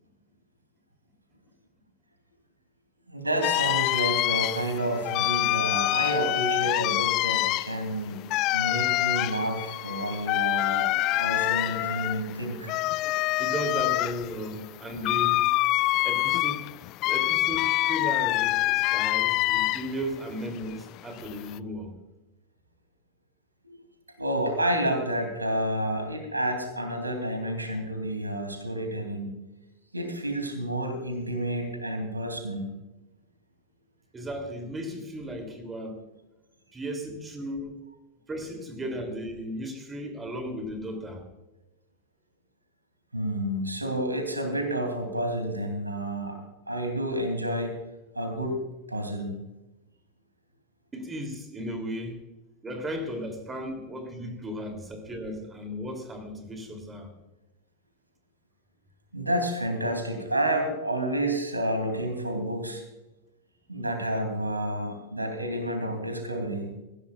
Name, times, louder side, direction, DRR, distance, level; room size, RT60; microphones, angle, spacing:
voice 1, 3.1-8.2 8.5-12.7 23.6-23.8 24.2-29.3 29.9-32.7 43.1-46.4 46.7-47.8 48.1-48.6 48.9-49.3 59.1-62.8 63.7-66.7, right 1 dB, 85° right, 4 dB, 2.8 m, -30 dB
sound 1, 3.4-20.1 20.4-21.6, left 18 dB, 40° left, 0.3 m, -26 dB
voice 2, 13.4-15.5 16.0-16.7 17.1-21.9 34.1-36.1 36.7-37.8 38.3-41.2 50.9-52.2 52.6-57.1, equal, 15° right, 4 dB, 2.9 m, -35 dB
20.0 x 15.5 x 2.4 m, 1.0 s
figure-of-eight pair, 90°, 0 cm